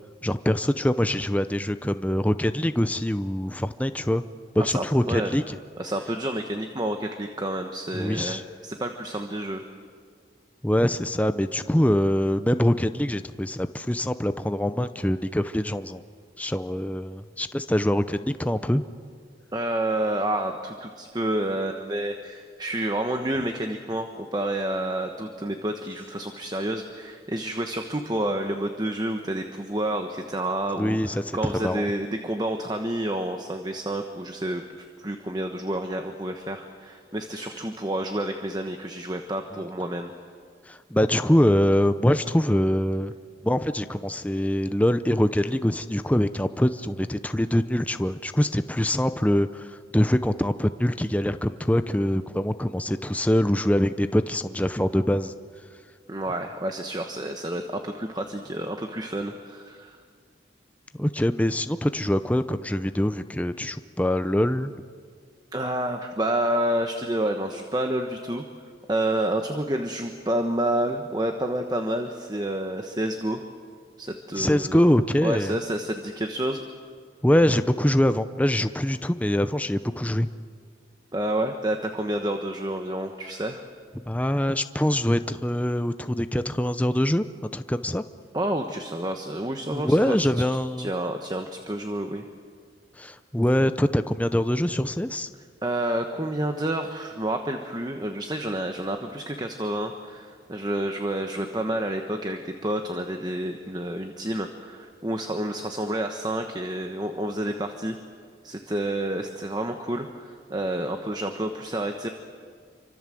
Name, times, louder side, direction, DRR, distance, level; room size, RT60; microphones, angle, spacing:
voice 1, 0.2-4.2 4.5-5.6 7.9-8.4 10.6-16.0 16.4-18.8 30.8-31.9 39.5-39.7 40.7-43.1 43.4-55.3 61.0-64.7 74.3-75.5 77.2-80.3 84.1-87.3 87.5-88.0 89.7-90.9 93.0-95.3, left 1 dB, 10° left, 10 dB, 0.6 m, -24 dB
voice 2, 4.6-5.3 5.8-9.6 19.5-34.6 35.0-40.1 56.1-60.0 65.5-68.4 68.9-73.4 74.0-74.8 75.2-76.6 81.1-83.7 88.3-90.3 90.8-92.2 95.6-108.0 108.4-112.1, right 1 dB, 20° right, 5 dB, 1.2 m, -29 dB
28.0 x 25.0 x 7.7 m, 2.1 s
head